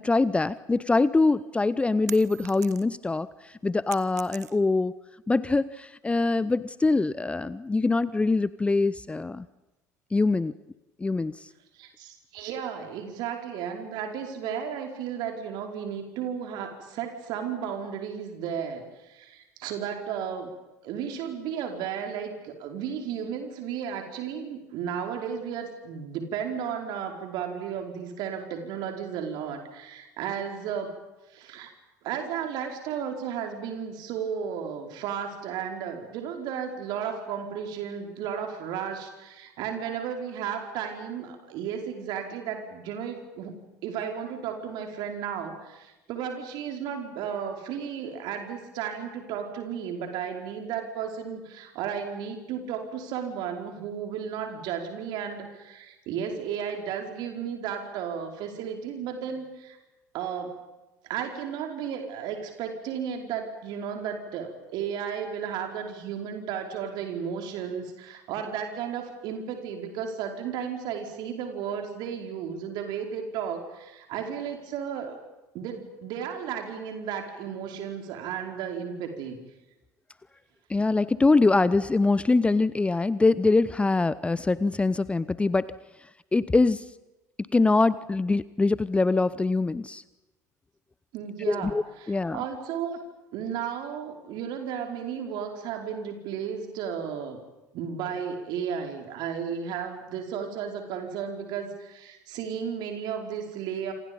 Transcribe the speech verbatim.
tried that. They try to try to emulate what how humans talk with the ah and o, but uh, but still, uh, you cannot really replace uh, human humans. Yeah, exactly. And that is where I feel that, you know, we need to ha- set some boundaries there so that uh, we should be aware, like we humans, we actually nowadays we are depend on uh, probably of these kind of technologies a lot as uh, as our lifestyle also has been so fast and uh, you know there's a lot of competition, lot of rush, and whenever we have time, uh, yes, exactly that, you know, if if I want to talk to my friend now, probably she is not uh, free at this time to talk to me, but I need that person, or I need to talk to someone who will not judge me. And yes, AI does give me that uh, facilities, but then uh, I cannot be expecting it that, you know, that uh, A I will have that human touch or the emotions or that kind of empathy, because certain times I see the words they use, the way they talk, I feel it's a they, they are lagging in that emotions and the empathy. Yeah, like I told you, uh, this emotionally intelligent A I, they, they did have a certain sense of empathy, but it is it cannot re- reach up to the level of the humans. Because Yeah. yeah, Also, now, you know, there are many works have been replaced uh, by A I. I I have this also as a concern because seeing many of these layoffs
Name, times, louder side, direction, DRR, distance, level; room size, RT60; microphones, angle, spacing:
voice 1, 0.0-4.9 5.3-9.5 10.1-10.5 11.0-11.3 80.7-85.7 86.3-86.8 87.5-90.0 91.5-92.4, left 3 dB, 15° left, 18 dB, 0.8 m, -23 dB
sound 1, 1.3-3.1 3.4-4.9, right 10 dB, 75° right, 0.9 m, -43 dB
voice 2, 11.7-20.5 20.8-31.0 31.3-31.7 32.0-43.5 43.8-59.8 60.1-60.6 61.0-75.2 75.5-79.4 91.1-93.0 93.3-97.4 97.7-103.9, right 7 dB, 55° right, 4 dB, 5.0 m, -34 dB
28.0 x 26.5 x 5.5 m, 1.0 s
figure-of-eight pair, 65°, 9 cm